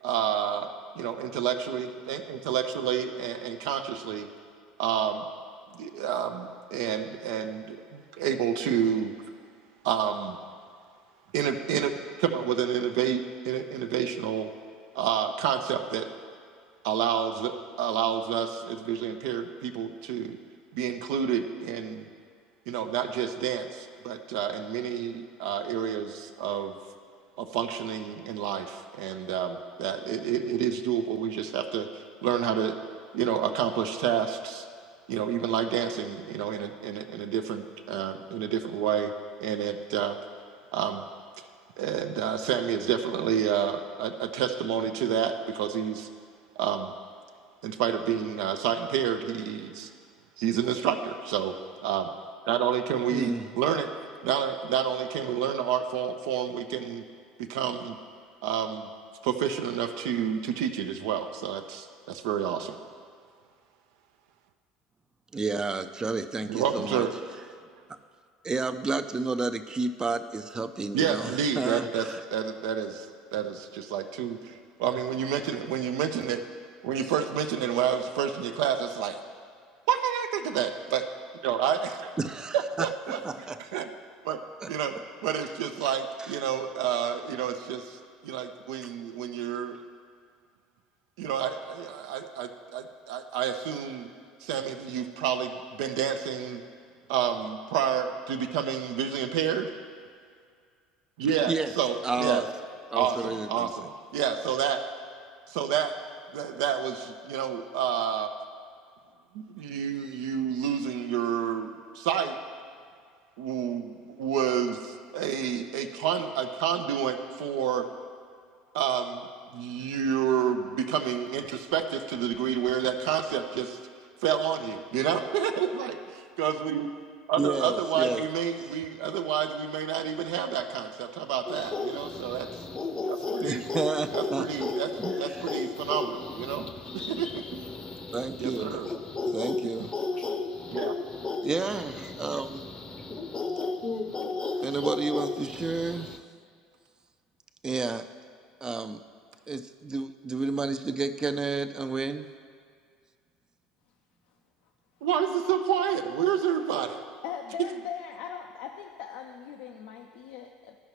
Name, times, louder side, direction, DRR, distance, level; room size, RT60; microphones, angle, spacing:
voice 1, 0.0-4.3 4.8-5.3 5.7-9.1 9.8-10.4 11.3-14.5 14.9-16.1 16.8-20.4 20.7-22.1 22.7-26.8 27.4-32.8 33.1-34.7 35.1-39.1 39.4-40.2 40.7-41.0 41.8-46.1 46.6-46.9 47.6-49.9 50.4-51.6 51.8-52.1 52.5-53.9 54.2-57.0 57.4-58.0 58.4-58.9 59.2-62.8 66.5-67.1 70.9-72.1 72.3-73.1 73.3-76.4 76.8-79.2 79.9-81.1 81.4-82.1 82.5-83.2 83.6-83.9 84.2-84.4 84.7-84.9 85.2-88.0 88.2-89.8 91.2-94.1 94.4-96.6 97.1-99.7 101.2-102.4 102.9-104.8 105.5-106.0 106.3-108.3 109.3-112.4 113.4-117.9 118.7-123.8 124.2-126.9 127.3-132.5 133.1-133.6 134.1-134.9 135.2-136.6 136.9-137.6 138.4-138.9 139.8-139.9 140.7-141.0 155.0-157.0, right 9 dB, 70° right, 8 dB, 0.6 m, -29 dB
voice 2, 53.1-53.5 65.3-67.1 68.4-72.2 82.2-82.9 83.2-83.8 84.6-84.7 85.8-86.4 101.5-101.7 102.0-102.5 102.9-103.9 115.5-115.6 127.4-128.2 133.4-134.5 135.0-135.5 138.1-138.8 139.3-139.9 141.4-142.6 144.6-146.2 147.6-148.1 148.6-149.0 149.5-152.3, right 3 dB, 20° right, 10 dB, 0.5 m, -31 dB
sound 1, 131.5-146.2, left 3 dB, 25° left, 0.7 m, -34 dB
voice 3, 157.2-160.8, left 8 dB, 70° left, 2 dB, 0.5 m, -39 dB
14.5 x 5.5 x 3.0 m, 2.2 s
hypercardioid pair, 70°, 3 cm